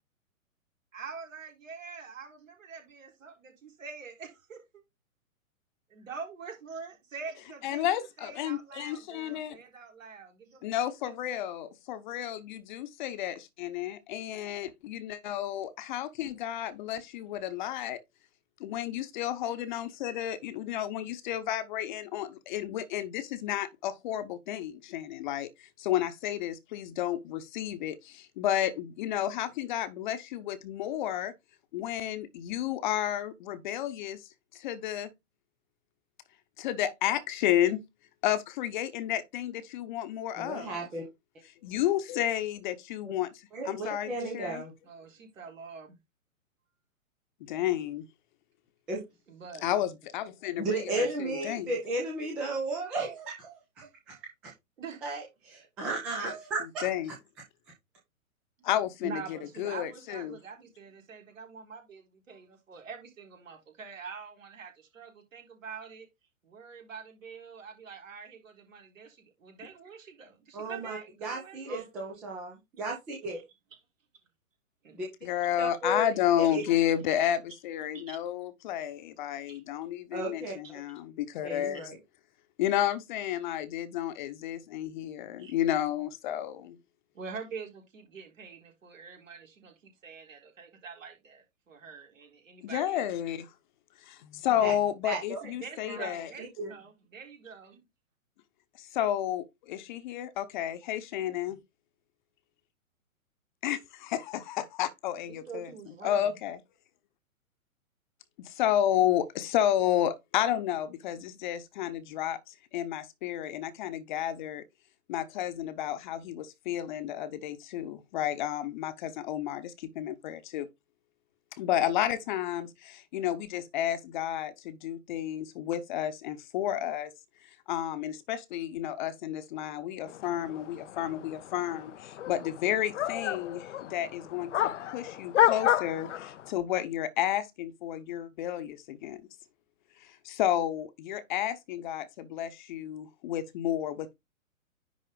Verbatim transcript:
I was like, yeah, I remember that being something that you said. Don't whisper it. Say it. And let's say it and, out loud, and Shannon. Say it out loud. No, for real, for real, you do say that, Shannon. And you know, how can God bless you with a lot when you still holding on to the, you know, when you still vibrating on, and and this is not a horrible thing, Shannon. Like, so when I say this, please don't receive it. But you know, how can God bless you with more when you are rebellious to the to the action of creating that thing that you want more of? What happened? You say that you want. Where, I'm sorry. Go? Oh, she fell off. Dang. But I was I was finna read the enemy. Dang. The enemy don't want it. uh-uh. Dang. I was finna nah, get a good I, too. Look, I be saying the same thing. I want my bills to be paid for every single month. Okay, I don't want to have to struggle, think about it, worry about a bill. I be like, all right, here goes the money. There she, well, dang, where she go? Did she oh come my, back? Y'all see this, don't y'all? Y'all see it? Girl, I don't give the adversary no play. Like, don't even okay. mention him because right. you know what I'm saying. Like, they don't exist in here. You know, so. Well, her bills will keep getting paid and for every month. She's going to keep saying that, okay? Because I like that for her and anybody yes. else. So, that, but that, if you say that. There you go. There you go. So, is she here? Okay. Hey, Shannon. Oh, and your cousin. Oh, okay. So, so I don't know because this just kind of dropped in my spirit and I kind of gathered my cousin about how he was feeling the other day too, right? Um, my cousin Omar, just keep him in prayer too. But a lot of times, you know, we just ask God to do things with us and for us. Um, and especially, you know, us in this line, we affirm and we affirm and we affirm. But the very thing that is going to push you closer to what you're asking for, you're rebellious against. So you're asking God to bless you with more, with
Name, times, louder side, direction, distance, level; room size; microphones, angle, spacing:
voice 1, 0.9-4.8 5.9-10.9 44.8-46.0 49.3-49.7 53.8-53.9 54.8-55.0 58.6-58.7 59.0-66.1 66.4-71.9 73.3-73.4 74.8-75.0 77.9-78.2 79.5-79.6 85.4-85.5 87.1-93.0 95.6-96.4 96.7-97.8 105.3-106.4, right 5 dB, 65° right, 4.2 m, -45 dB
voice 2, 7.6-9.6 10.6-18.0 18.6-31.3 31.7-35.1 36.6-37.8 38.2-40.7 41.6-43.3 43.6-44.6 47.4-48.1 49.6-51.7 56.8-57.1 58.6-60.4 75.2-81.9 82.6-86.8 92.6-93.5 94.0-96.3 98.8-101.6 103.6-105.7 106.0-106.6 108.4-114.6 115.1-120.7 121.6-127.1 127.4-139.2 140.0-144.1, left 11 dB, 35° left, 0.9 m, -31 dB
voice 3, 40.4-41.0 43.5-44.7 48.9-49.0 50.6-54.2 54.4-54.5 55.0-56.9 70.5-73.4 74.9-75.1 75.6-76.1 76.4-76.6 80.1-80.6 81.4-82.0 94.6-94.7 95.0-95.5 95.8-96.0 96.4-96.7, right 2 dB, 5° right, 0.3 m, -34 dB
sound 1, 130.1-136.5, left 12 dB, 60° left, 0.5 m, -30 dB
10.0 x 4.0 x 3.9 m
figure-of-eight pair, 125°, 42 cm